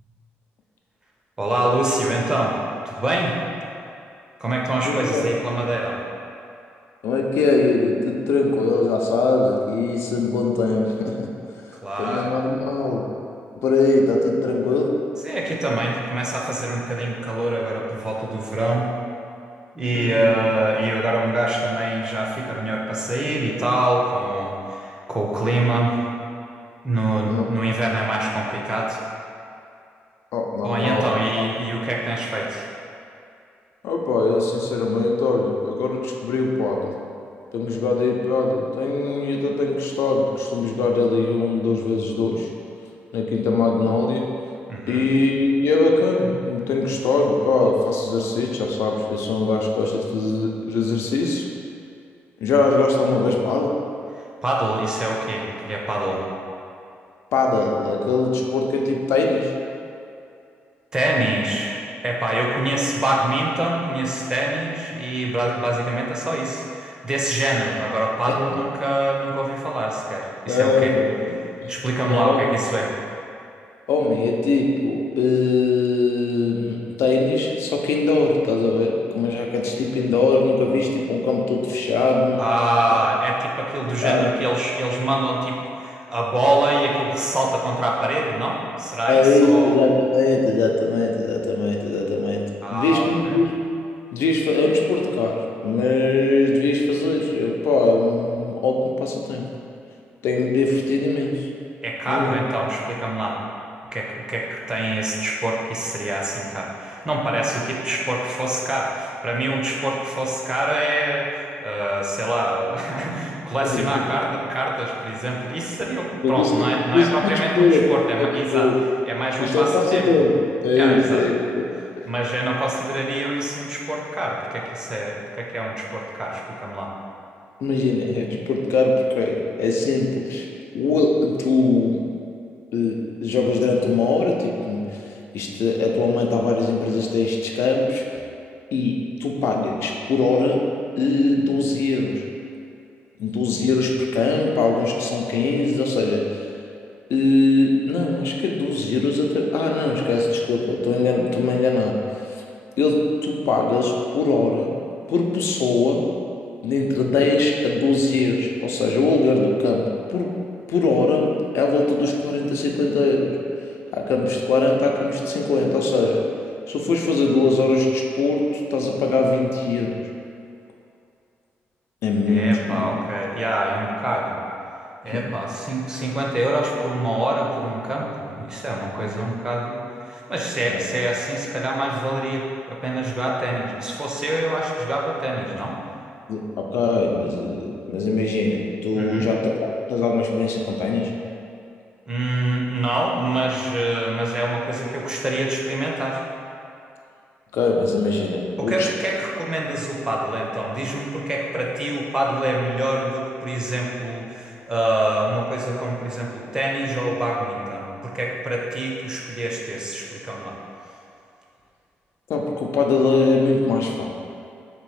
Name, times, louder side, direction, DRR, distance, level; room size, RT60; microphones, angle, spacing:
voice 1, 1.4-3.4 4.4-6.0 11.8-12.4 15.2-18.9 19.7-26.0 26.8-29.0 30.6-32.7 44.7-45.1 54.4-56.3 60.9-61.8 62.0-70.9 71.7-72.9 82.4-89.8 92.6-93.4 101.8-103.4 103.9-118.7 119.1-120.3 120.8-121.2 122.0-126.9 172.3-174.4 175.0-185.7 188.9-189.3 192.1-196.2 198.6-210.6, right 1 dB, 15° right, -2 dB, 0.5 m, -25 dB
voice 2, 4.8-5.3 7.0-11.3 11.7-13.1 13.6-15.0 19.9-20.4 27.3-27.4 30.3-31.2 33.8-36.9 37.5-42.5 43.1-44.3 44.9-51.4 52.4-53.8 57.3-59.5 68.3-68.4 70.5-71.3 71.6-71.7 72.0-72.4 73.9-82.4 82.9-83.0 84.0-84.3 89.1-92.5 92.7-93.6 94.1-99.5 100.2-101.5 102.1-102.4 113.6-113.9 116.2-117.9 118.2-118.8 119.4-120.4 120.6-121.6 122.0-122.1 127.6-130.5 130.7-132.0 132.7-138.0 138.7-140.6 141.0-142.2 143.2-146.5 147.1-152.4 152.8-154.7 155.1-156.1 156.6-160.3 160.7-163.4 163.9-166.2 166.7-170.0 172.0-172.9 175.1-175.2 179.0-179.2 180.7-180.9 186.3-191.1 197.5-198.9 212.3-214.1, left 3 dB, 90° left, 1 dB, 0.5 m, -21 dB
3.4 x 3.0 x 4.7 m, 2.5 s
wide cardioid pair, 165°, 4 cm